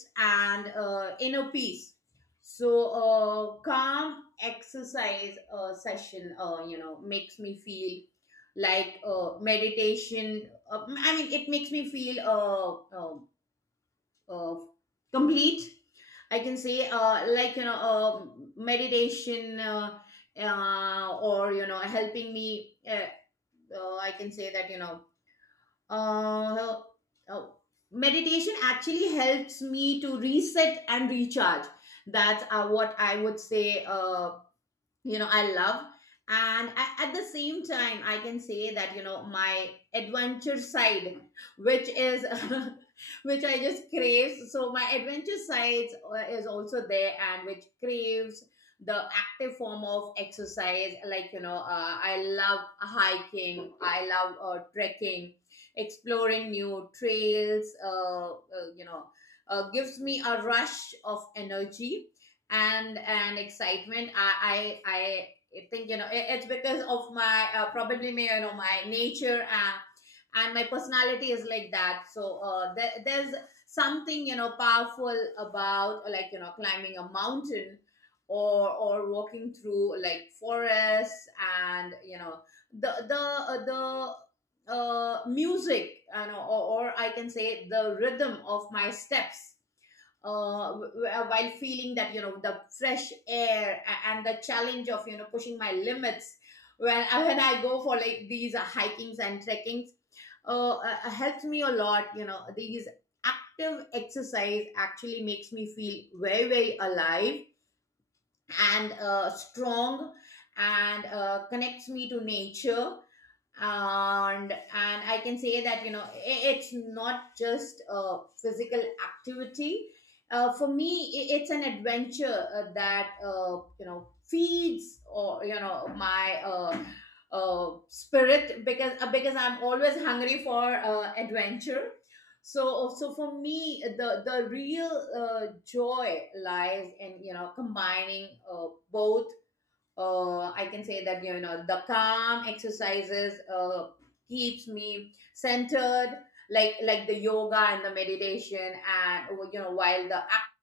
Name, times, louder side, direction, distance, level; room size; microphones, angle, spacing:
voice 1, 0.0-1.9 2.5-8.0 8.6-13.2 14.3-14.7 15.1-23.2 23.7-25.0 25.9-26.9 27.3-27.5 27.9-34.4 35.0-36.0 36.3-48.4 48.8-59.1 59.5-62.1 62.5-73.5 73.8-77.8 78.3-82.4 82.7-84.2 84.7-89.4 90.2-99.8 100.2-102.9 103.2-107.4 108.5-113.0 113.5-119.9 120.3-124.1 124.3-131.9 132.4-139.4 140.0-143.9 144.3-145.1 145.4-150.5, left 3 dB, 15° left, 0.3 m, -30 dB
4.0 x 2.4 x 2.8 m
head